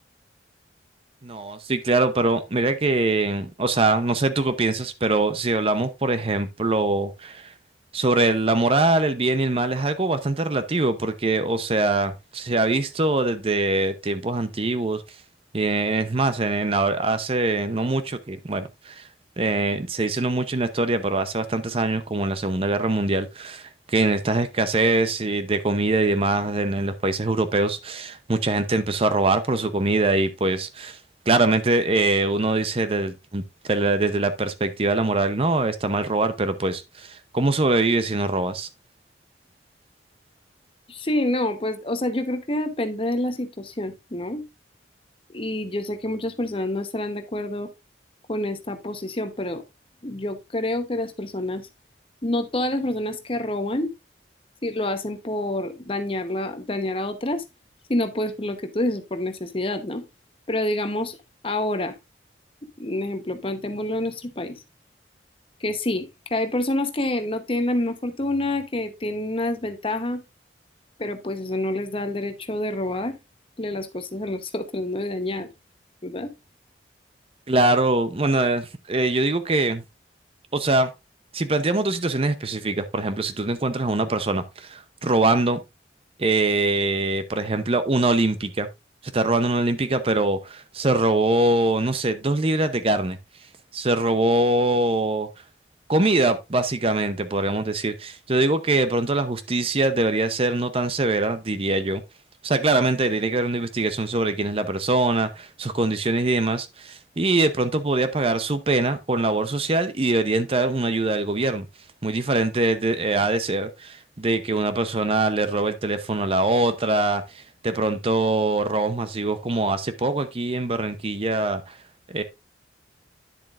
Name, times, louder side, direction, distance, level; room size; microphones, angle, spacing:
voice 1, 1.2-7.5 7.9-15.0 15.5-19.1 19.4-31.0 31.3-38.7 77.5-79.8 80.5-80.9 81.3-85.6 86.2-88.7 89.1-93.2 93.7-95.3 95.9-102.0 102.4-111.7 112.0-121.8 122.1-122.2, right 2 dB, 30° right, 0.7 m, -23 dB
voice 2, 40.9-44.4 45.3-47.7 48.3-49.6 50.0-51.7 52.2-53.9 54.6-57.4 57.9-60.0 60.5-61.2 61.4-62.0 62.8-64.6 65.6-70.2 71.0-73.2 73.6-75.5 76.0-76.3, left 1 dB, 30° left, 1.0 m, -27 dB
10.0 x 7.4 x 2.5 m
head